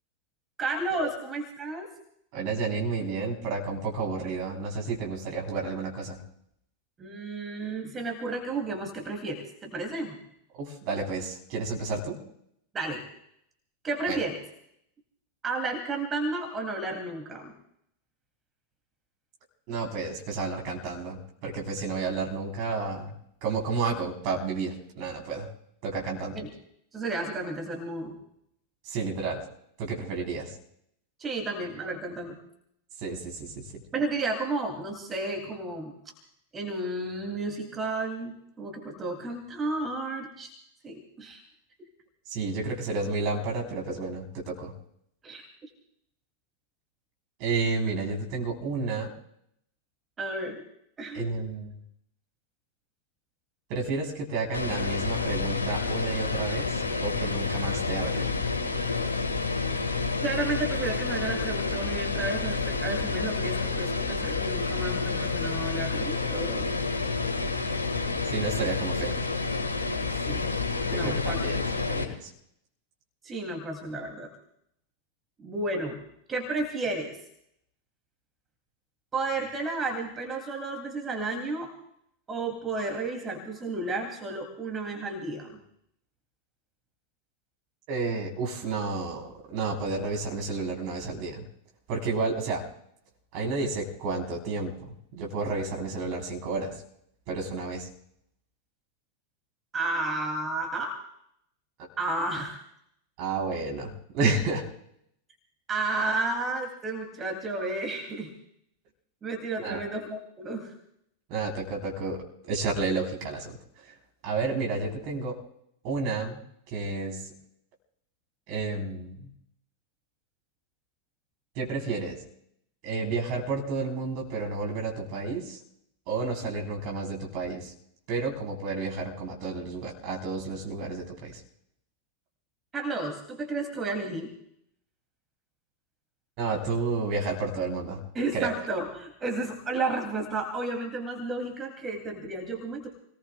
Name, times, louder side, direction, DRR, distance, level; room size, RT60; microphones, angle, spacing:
voice 1, 0.6-1.9 7.0-10.2 12.7-13.0 13.8-14.4 15.4-17.5 26.3-26.5 26.9-28.2 31.2-32.4 33.9-35.9 36.5-40.5 40.8-41.4 45.2-45.7 50.2-50.6 51.0-51.4 60.2-66.8 70.2-71.4 73.2-74.3 75.4-76.0 76.3-77.2 79.1-81.7 82.3-85.6 99.7-100.9 102.0-102.6 105.7-108.3 109.2-110.7 132.7-134.3 138.1-142.9, right 2 dB, 20° right, 2 dB, 2.5 m, -32 dB
voice 2, 2.3-6.2 10.5-12.2 14.1-14.2 19.7-23.1 23.4-25.5 25.8-26.4 28.8-29.4 29.8-30.6 33.0-33.7 42.3-44.7 47.4-49.1 51.1-51.7 53.7-58.3 68.3-69.2 70.9-72.3 87.9-91.4 91.9-92.6 93.3-96.7 97.3-97.9 103.2-104.6 109.6-109.9 111.3-113.9 114.2-115.4 115.8-116.4 116.7-117.3 118.5-119.3 121.6-122.2 122.8-125.6 126.1-127.7 128.1-131.4 136.4-138.0 138.3-138.6, right 4 dB, 45° right, 0 dB, 3.6 m, -31 dB
sound 1, 54.5-72.0, left 4 dB, 80° left, 1.7 m, -29 dB
29.0 x 18.5 x 2.2 m, 0.72 s
figure-of-eight pair, 90°, 0 cm